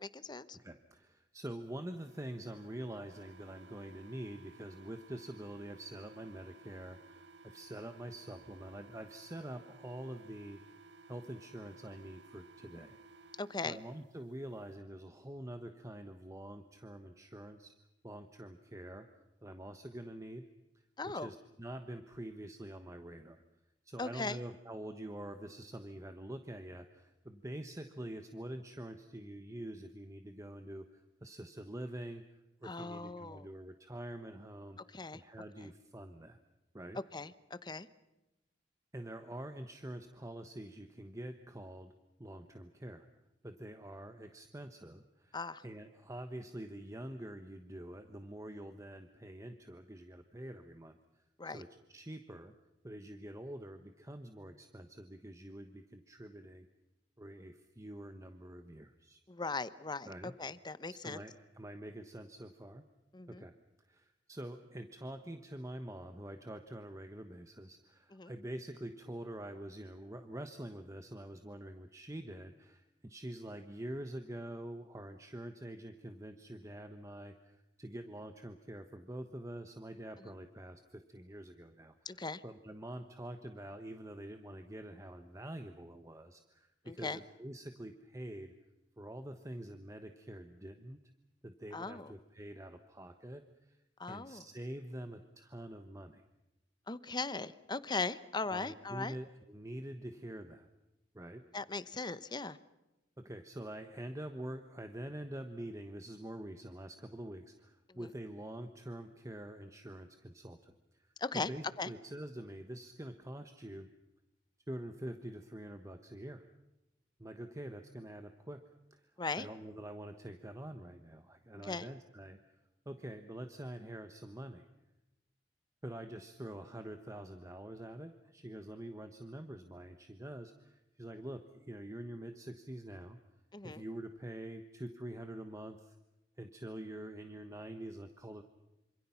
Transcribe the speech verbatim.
Making sense. Okay. So, one of the things I'm realizing that I'm going to need, because with disability, I've set up my Medicare, I've set up my supplement, I've, I've set up all of the health insurance I need for today. But I'm Okay. also realizing there's a whole nother kind of long-term insurance, long-term care that I'm also going to need, which Oh, has not been previously on my radar. So I don't okay. know how old you are, if this is something you've had to look at yet, but basically it's what insurance do you use if you need to go into assisted living or if you need to go into Oh, a retirement home, and okay. how do you Okay. fund that, right? Okay. Okay. And there are insurance policies you can get called long-term care, but they are expensive. Ah, And obviously, the younger you do it, the more you'll then pay into it because you got to pay it every month. So right. it's cheaper, but as you get older, it becomes more expensive because you would be contributing for a fewer number of years. Right. Right. Right? Okay. That makes Am I sense. am I making sense so far? Mhm. Okay. So, in talking to my mom, who I talk to on a regular basis, Mhm. I basically told her I was, you know, wr- wrestling with this, and I was wondering what she did. And she's like, years ago, our insurance agent convinced your dad and I to get long-term care for both of us. And my dad Mhm. probably passed fifteen years ago now. Okay. But my mom talked about, even though they didn't want to get it, how invaluable it was because Okay. it basically paid for all the things that Medicare didn't, that they would have to Oh. have paid out of pocket and Oh. save them a ton of money. Okay. Okay. All So I right. All right. needed I needed to hear that, right? That makes sense. Yeah. Okay, so I end up work I then end up meeting, this is more recent, last couple of weeks, Mhm. with a long-term care insurance consultant who Okay. Okay. basically says to me, "This is gonna cost you two hundred fifty to three hundred bucks a year." I'm like, "Okay, that's gonna add up quick. I Right. don't know that I wanna take that on right now." Like, and I Okay. then say, "Okay, but let's say I inherit some money. Could I just throw one hundred thousand dollars at it?" She goes, "Let me run some numbers by," and she does. She's like, "Look, you know, you're in your mid-sixties now. If Mhm. you were to pay two, three hundred a month until you're in your nineties, let's call it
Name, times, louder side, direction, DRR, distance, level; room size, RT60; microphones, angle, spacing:
voice 1, 0.0-0.6 13.4-13.8 21.0-21.3 24.0-24.4 32.6-33.5 34.9-35.2 37.1-37.9 45.3-45.6 51.4-51.6 59.3-61.2 63.1-63.4 68.1-68.3 82.1-82.4 86.9-87.2 91.7-92.1 94.0-94.4 96.9-99.2 101.5-102.6 111.2-111.5 111.8-111.9 119.2-119.5 121.6-121.9 133.5-133.8, left 3 dB, 25° left, 14 dB, 1.0 m, -39 dB
voice 2, 0.5-10.6 11.1-13.0 13.6-17.7 18.0-19.1 19.4-20.5 21.0-23.4 23.8-36.4 36.7-37.0 38.9-41.9 42.2-43.1 43.4-45.4 45.6-51.0 51.4-52.5 52.8-56.7 57.2-59.2 60.1-60.3 61.0-62.8 63.3-63.5 63.9-82.2 82.4-88.5 89.0-91.0 91.4-93.8 94.1-96.2 98.5-100.7 101.1-101.4 103.2-113.9 114.7-116.5 117.2-118.6 118.9-122.4 122.9-124.7 125.8-133.2 133.6-136.0 136.4-138.4, right 1 dB, 20° right, 7 dB, 1.2 m, -46 dB
sound 1, 2.0-14.1, right 3 dB, 85° right, 1.6 m, -58 dB
27.0 x 26.5 x 5.9 m, 0.98 s
head